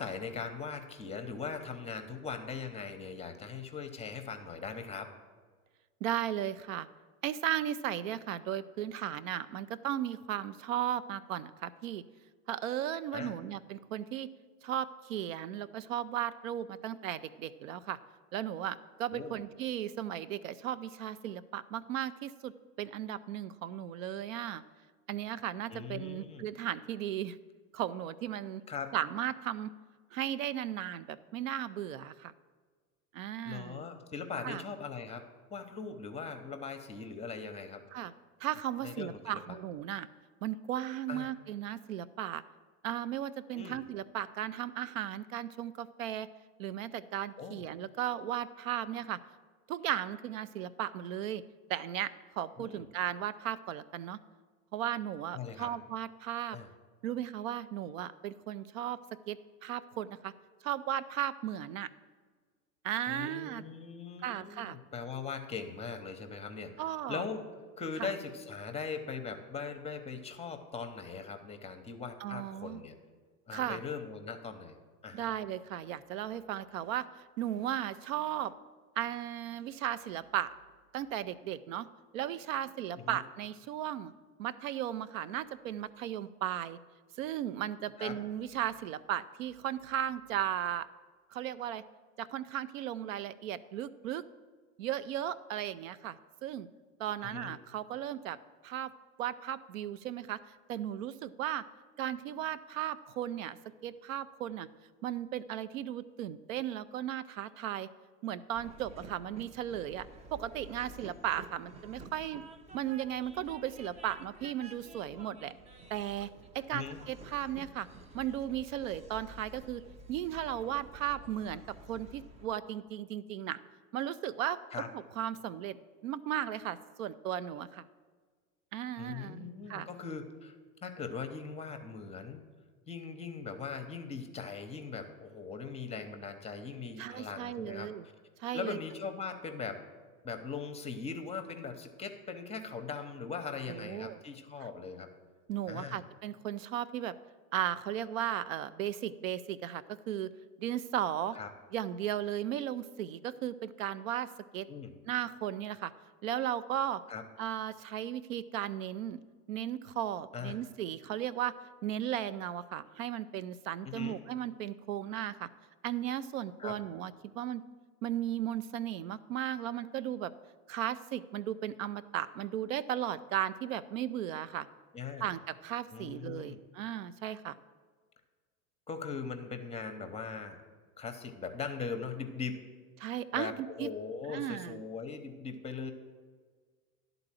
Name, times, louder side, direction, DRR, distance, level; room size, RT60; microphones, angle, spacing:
voice 1, 0.0-5.1 13.1-13.3 19.1-19.4 25.7-26.4 28.7-28.9 33.4-35.2 35.5-37.8 38.8-39.6 41.1-41.3 43.5-43.8 47.4-47.6 52.6-52.8 55.3-55.7 56.5-56.7 63.1-66.7 67.1-67.5 67.8-72.9 73.5-74.8 75.0-75.3 83.0-83.2 88.0-88.2 97.2-97.5 116.7-117.0 124.7-124.9 129.0-130.6 130.8-132.4 132.9-137.9 138.5-139.8 140.2-145.1 145.7-146.0 151.3-151.5 154.7-154.9 157.1-157.2 160.3-160.6 163.8-164.2 166.6-166.8 174.9-175.3 175.9-176.6 178.9-180.6 181.0-182.6 183.3-185.9, left 5 dB, 15° left, 7 dB, 0.7 m, -40 dB
voice 2, 6.0-6.9 7.2-12.0 12.5-14.3 14.6-18.0 18.3-24.6 25.1-27.4 27.7-28.6 28.9-29.7 30.1-32.3 33.1-33.9 34.4-34.6 37.9-38.1 38.4-40.1 40.4-42.4 42.8-46.3 46.6-49.2 49.7-51.4 51.7-52.1 52.4-54.2 54.7-56.6 57.0-59.0 59.3-60.3 60.6-61.9 62.8-63.6 64.2-64.8 66.8-67.2 68.0-68.1 72.2-72.8 73.5-73.8 75.1-77.1 77.4-78.5 79.0-80.5 80.9-81.9 82.1-84.1 84.4-86.8 87.2-90.9 91.3-91.8 92.2-94.2 94.8-96.7 97.0-98.4 98.6-98.9 99.2-100.4 100.7-101.7 102.0-103.6 103.8-104.7 105.0-107.9 108.2-112.4 112.7-115.5 115.9-116.3 116.5-117.9 118.1-119.8 120.1-121.6 121.9-123.6 123.9-124.6 124.9-125.8 126.0-127.8 128.7-129.9 137.0-138.1 138.4-138.8 143.7-144.2 145.5-147.1 147.5-150.3 150.6-151.4 151.7-154.7 155.1-155.9 156.2-157.0 157.4-159.2 159.5-161.5 161.8-165.5 165.8-167.6 168.0-170.3 170.7-174.7 175.2-177.6 183.0-183.9 184.3-184.8, right 11 dB, 65° right, 16 dB, 0.6 m, -36 dB
Train, 108.6-122.4, right 2 dB, 15° right, 0.5 m, -51 dB
11.0 x 4.0 x 7.4 m, 1.5 s
hypercardioid pair, 100°, 43 cm